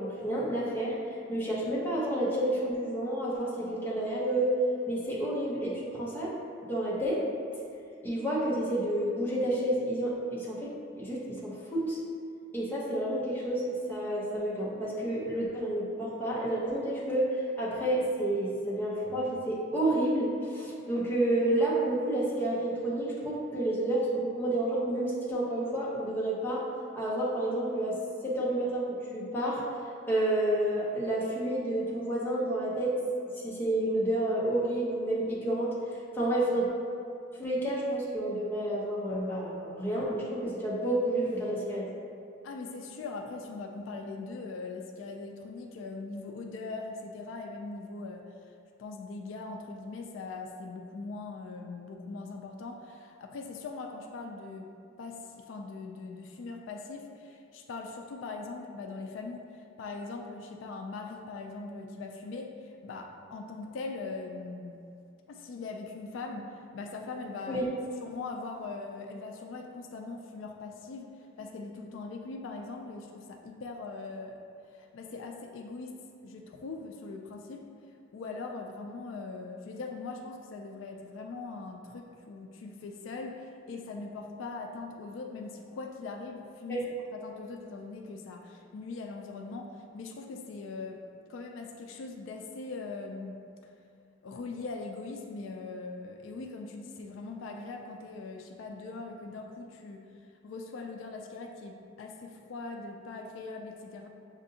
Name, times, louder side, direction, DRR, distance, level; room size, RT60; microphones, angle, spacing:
voice 1, 0.0-4.6 4.9-6.3 6.6-7.2 8.0-12.0 12.5-26.6 26.9-28.0 28.2-29.6 30.1-33.0 33.2-35.7 36.1-36.7 37.4-41.9 67.5-67.7 86.7-86.9, right 1 dB, 10° left, -7 dB, 0.8 m, -30 dB
voice 2, 42.4-48.5 48.8-54.7 55.0-64.8 65.3-67.7 68.0-74.4 74.7-77.7 78.1-86.8 87.1-91.0 91.3-93.7 94.2-100.0 100.4-104.1, left 3 dB, 75° left, 2 dB, 0.3 m, -41 dB
6.4 x 2.6 x 2.7 m, 2.5 s
head